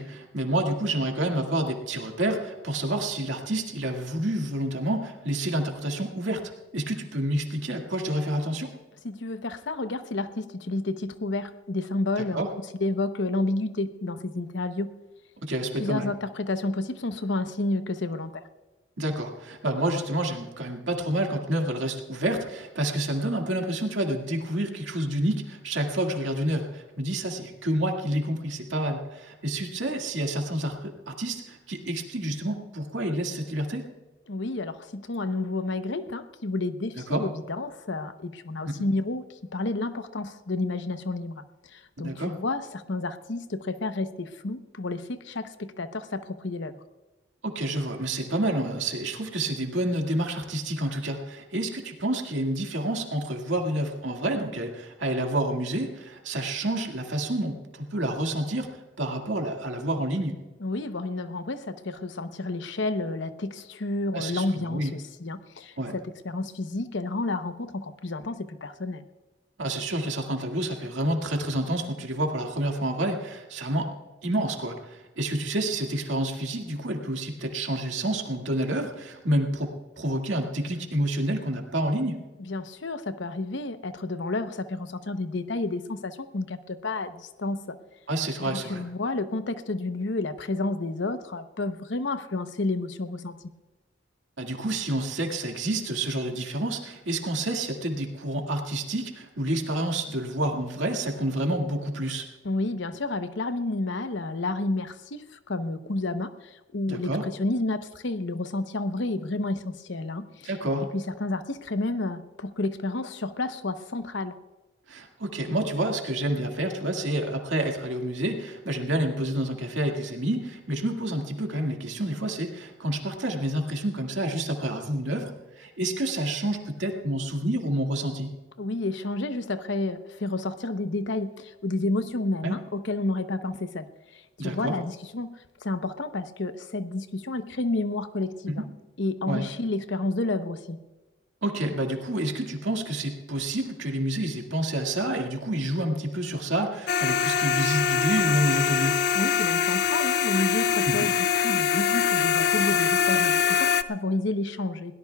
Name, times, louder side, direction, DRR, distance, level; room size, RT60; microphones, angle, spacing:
voice 1, 0.0-8.7 12.3-12.5 15.4-16.1 19.0-33.9 37.1-37.2 38.7-38.8 42.0-42.3 47.4-60.4 64.1-64.9 65.8-65.9 69.6-73.9 74.2-82.2 88.1-88.9 94.4-102.3 106.9-107.2 110.4-110.9 114.9-128.3 132.4-132.5 134.4-134.8 138.5-138.6 139.3-139.4 141.4-149.0 150.8-151.1, right 1 dB, 80° right, 2 dB, 2.0 m, -29 dB
voice 2, 9.0-12.4 12.8-14.9 15.8-18.4 34.3-46.8 60.6-69.0 82.5-87.8 88.4-93.4 102.4-110.5 110.9-114.4 128.6-133.9 134.1-138.7 139.0-140.8 149.1-154.9, left 2 dB, 70° left, 10 dB, 0.8 m, -30 dB
sound 1, 146.9-153.8, left 7 dB, 50° left, 0.4 m, -23 dB
21.5 x 17.5 x 2.3 m, 1.1 s
head